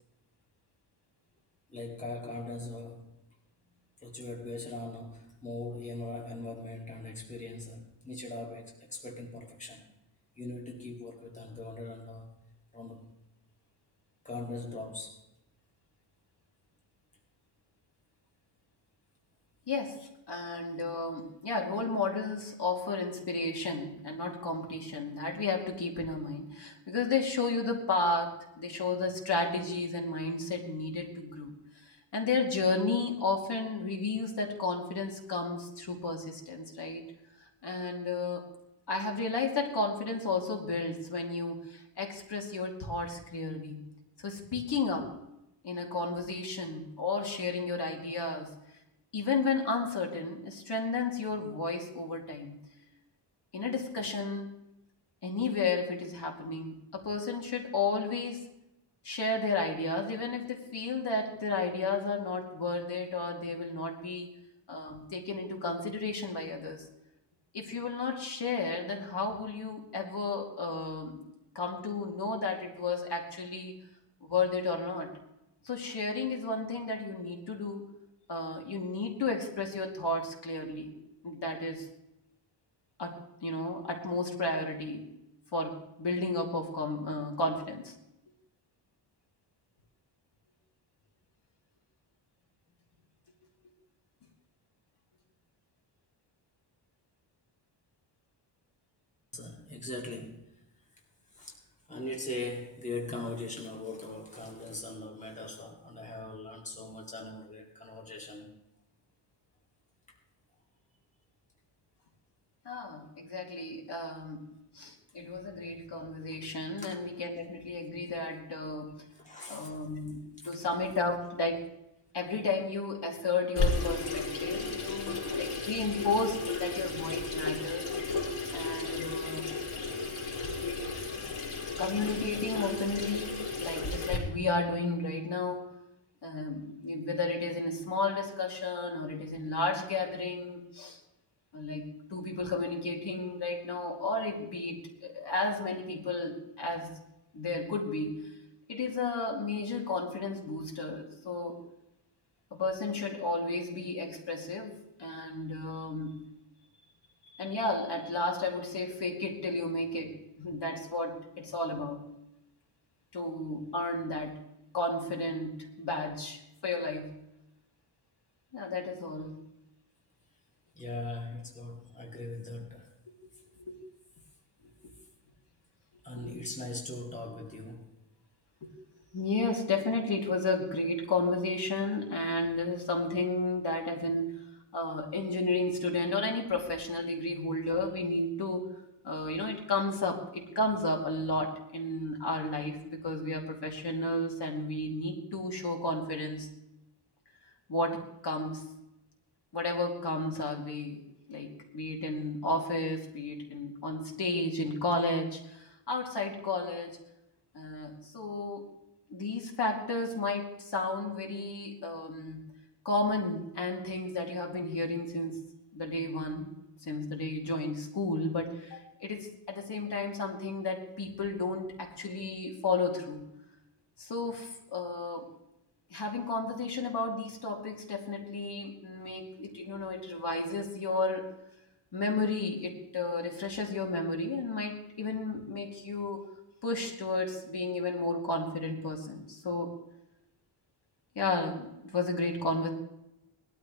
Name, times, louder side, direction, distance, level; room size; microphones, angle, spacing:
voice 1, 1.7-3.1 4.0-9.8 10.4-12.4 12.7-13.1 14.2-15.2 99.3-100.6 101.3-101.6 101.9-108.6 110.1-110.2 116.8-117.0 119.2-119.8 120.4-120.6 170.7-172.9 176.0-177.9, left 2 dB, 15° left, 2.3 m, -41 dB
voice 2, 19.7-31.5 32.1-37.0 37.6-38.5 38.9-43.9 44.2-45.2 45.6-48.5 49.1-52.6 53.5-54.5 55.2-58.4 59.0-64.3 64.7-66.9 67.5-71.2 71.5-73.7 74.2-75.1 75.6-77.8 78.3-80.9 81.2-81.9 83.0-85.1 85.5-87.9 112.6-119.0 119.5-121.6 122.1-128.2 128.5-129.5 131.8-135.7 136.2-141.0 141.5-147.0 147.3-148.3 148.7-151.6 152.5-156.2 157.3-162.1 163.1-164.4 164.7-167.1 168.5-169.4 173.6-173.8 176.2-176.4 178.6-178.7 179.1-184.3 184.7-188.7 189.0-196.5 197.7-198.7 199.5-207.0 207.5-208.7 209.1-212.4 212.8-215.4 215.7-216.5 216.8-223.3 224.0-225.3 225.9-231.3 231.9-236.2 236.6-239.8 241.2-242.7, left 3 dB, 55° left, 2.7 m, -33 dB
Water tap faucet / Sink (filling or washing), 123.6-134.2, left 3 dB, 80° left, 4.9 m, -34 dB
20.5 x 13.0 x 3.1 m
wide cardioid pair, 165°, 49 cm